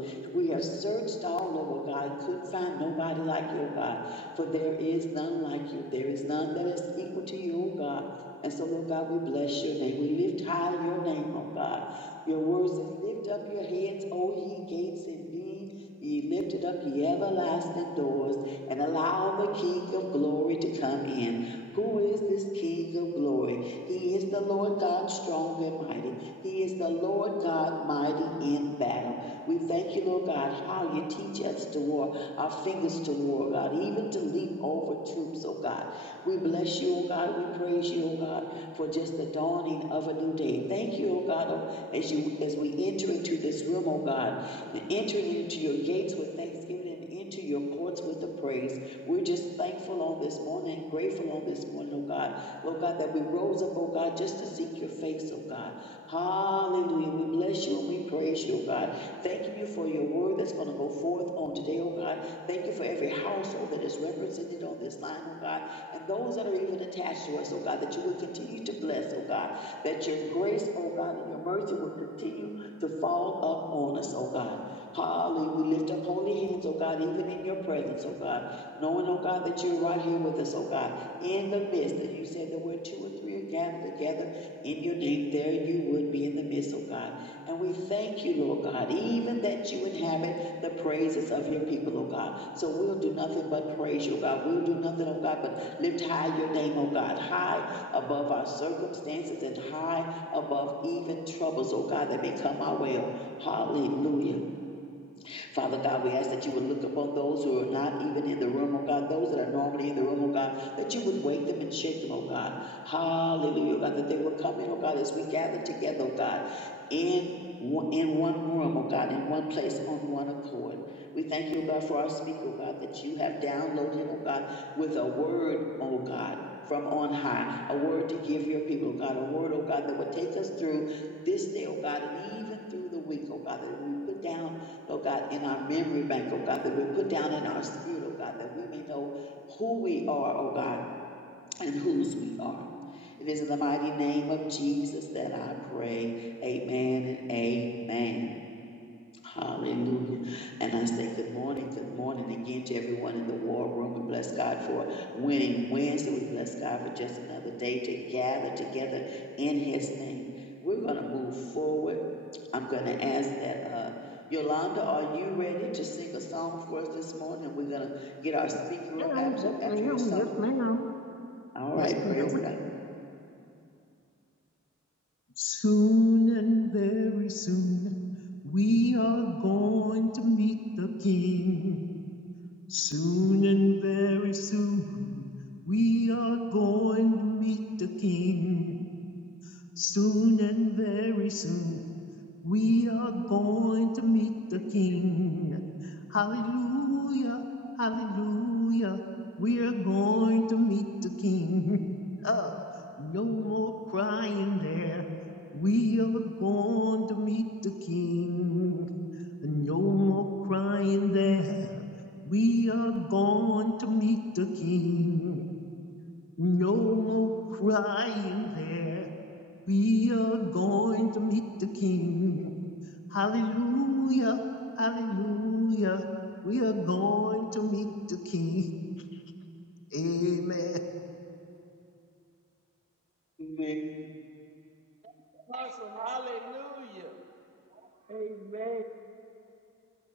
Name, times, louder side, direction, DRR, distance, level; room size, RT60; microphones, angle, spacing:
voice 1, 0.0-8.1 8.4-15.7 16.0-103.1 103.4-104.4 105.2-117.3 117.6-126.4 126.7-140.8 141.6-142.6 142.9-148.3 149.2-160.3 160.6-162.0 162.5-163.9 164.3-170.3 171.5-172.5 233.4-233.8 234.0-234.1, left 1 dB, 30° left, 1 dB, 2.8 m, -31 dB
voice 2, 169.0-170.9 171.8-172.4 175.4-177.9 178.4-181.8 182.7-185.3 185.7-188.9 189.8-191.8 192.4-197.4 197.8-199.0 199.4-201.8 202.2-202.6 203.0-205.0 205.5-208.9 209.4-211.9 212.2-215.4 216.4-219.1 219.7-222.5 223.1-224.4 224.8-226.0 226.4-228.7 229.9-230.8, left 1 dB, 65° left, 5 dB, 1.8 m, -27 dB
voice 3, 235.5-237.2 238.1-238.8, right 2 dB, 35° right, 5 dB, 1.7 m, -37 dB
26.0 x 25.5 x 8.4 m, 2.6 s
head